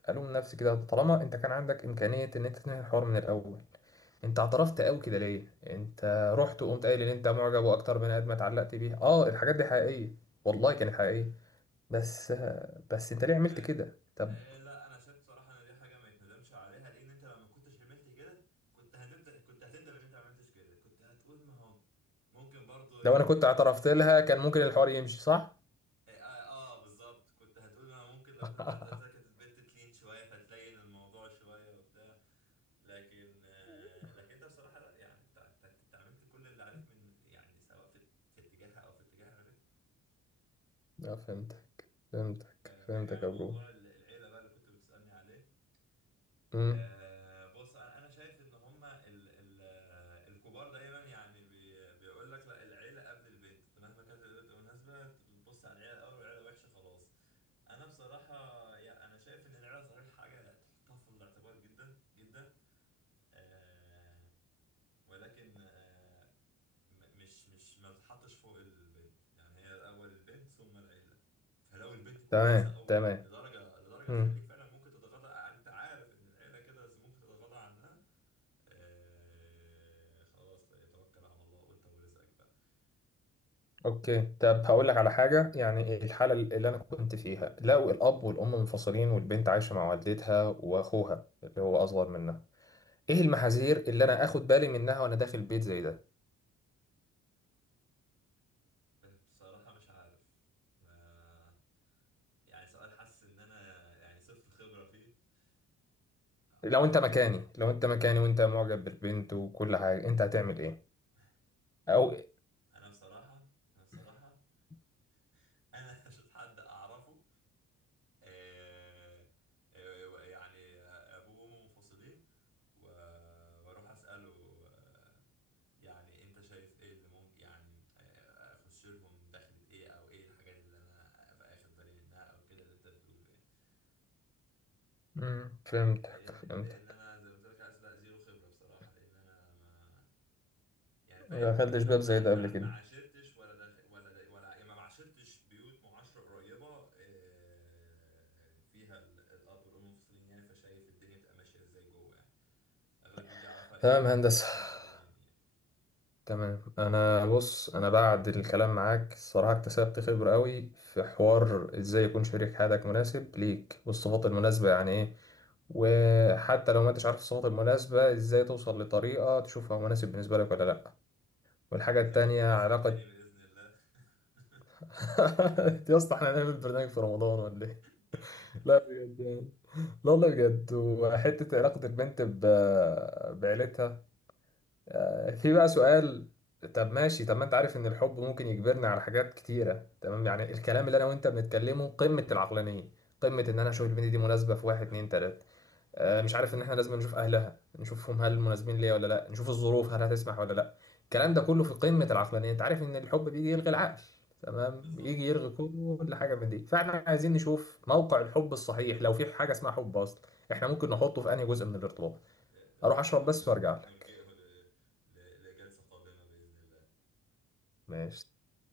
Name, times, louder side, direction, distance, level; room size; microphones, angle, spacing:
voice 1, 0.1-3.6 4.2-10.1 10.4-11.3 11.9-13.9 14.2-14.4 23.0-25.5 28.6-28.7 41.0-41.6 42.1-42.4 42.9-43.5 46.5-46.8 72.3-73.2 74.1-74.3 83.8-92.4 93.1-96.0 106.6-110.8 111.9-112.3 135.2-136.2 136.5-136.6 141.3-142.7 153.8-155.0 156.3-165.4 165.7-170.8 171.7-173.0 174.9-177.8 178.2-184.0 184.9-186.3 186.6-192.9 193.2-195.3 196.0-204.1 204.4-210.1 210.5-212.2 212.8-213.8 217.9-218.2, left 3 dB, 10° left, 0.6 m, -29 dB
voice 2, 13.4-13.7 14.2-18.4 18.7-21.8 22.3-23.8 26.1-32.5 32.8-38.1 38.3-39.6 42.6-45.4 46.6-57.4 57.7-62.5 63.3-64.3 65.1-66.3 66.9-71.2 71.6-78.0 78.7-82.5 99.0-100.3 100.8-101.6 102.4-105.5 106.5-107.5 111.1-111.4 112.7-113.5 113.7-114.4 115.3-117.2 118.2-119.3 119.7-122.2 122.8-125.2 125.8-133.4 136.1-140.1 141.1-152.3 153.0-155.3 172.0-174.7 177.8-178.7 194.9-195.1 204.8-205.2 207.3-207.4 212.5-214.7 215.1-216.9, right 2 dB, 70° right, 7.5 m, -56 dB
12.0 x 7.4 x 4.9 m
cardioid pair, 90°, 30 cm